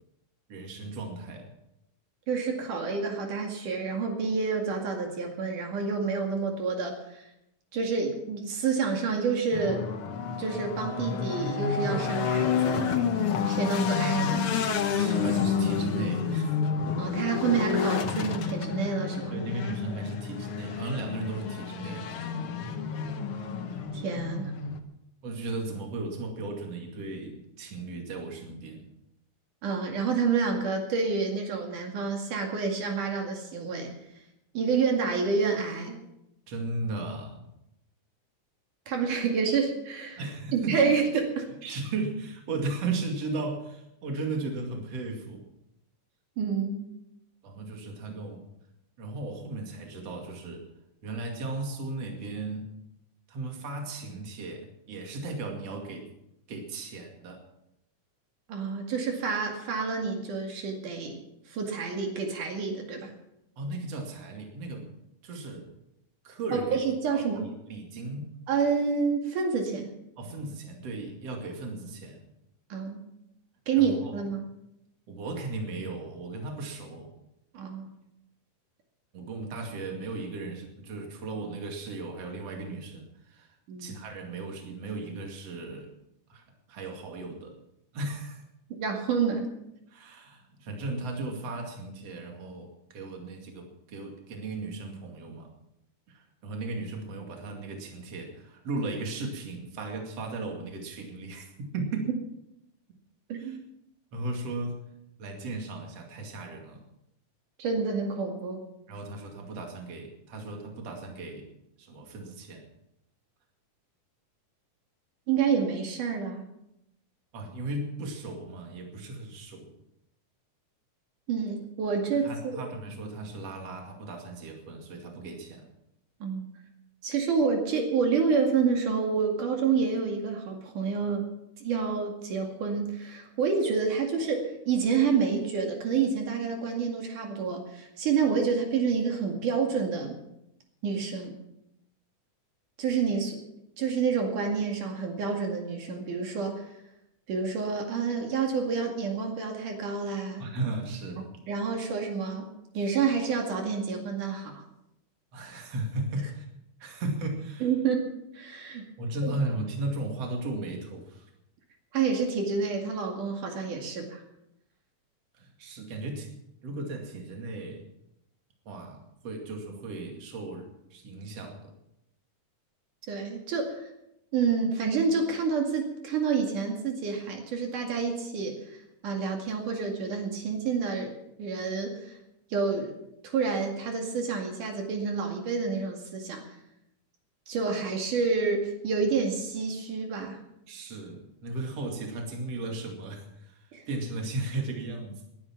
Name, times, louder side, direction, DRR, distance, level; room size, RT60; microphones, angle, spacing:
voice 1, 0.5-1.5 14.9-16.6 19.3-22.2 25.2-28.9 36.5-37.5 40.2-41.0 41.6-45.5 47.4-48.4 49.0-50.7 51.0-52.7 53.3-56.1 56.5-57.4 63.6-64.9 65.2-65.7 66.3-66.8 67.1-68.3 70.2-72.2 73.7-74.1 75.1-77.1 79.1-83.5 83.8-85.9 86.3-87.6 87.9-88.4 89.9-95.5 96.1-102.1 103.4-103.6 104.1-104.8 105.2-106.8 108.9-111.5 111.8-112.6 117.3-119.7 122.2-125.7 150.4-151.3 155.3-156.5 156.8-157.7 159.0-161.3 165.4-166.3 166.6-167.8 168.7-171.7 190.7-195.2, right 2 dB, 55° right, 2 dB, 3.3 m, -36 dB
voice 2, 2.3-7.2 7.7-9.8 10.4-12.9 13.5-14.6 17.0-19.4 23.9-24.5 29.6-33.9 34.6-36.0 38.9-40.2 40.5-41.5 46.4-46.8 58.5-61.2 61.5-63.1 66.5-67.5 68.5-69.9 72.7-73.1 73.7-74.5 77.5-77.9 83.7-84.0 88.8-89.5 103.3-103.6 107.6-108.7 115.3-116.4 121.3-122.6 126.2-126.5 127.0-131.3 131.6-140.2 140.8-141.4 142.8-143.4 143.8-146.6 147.3-150.4 151.5-154.6 157.6-158.9 159.2-159.4 161.9-164.2 173.1-173.9 174.3-178.6 179.0-181.1 181.4-182.2 182.5-182.9 183.2-186.5 187.5-190.4 193.7-193.8, right 5 dB, 80° right, 2 dB, 3.8 m, -28 dB
sound 1, 9.5-24.8, left 6 dB, 55° left, 1.8 m, -29 dB
20.5 x 10.5 x 5.9 m, 0.82 s
omnidirectional pair, 3.6 m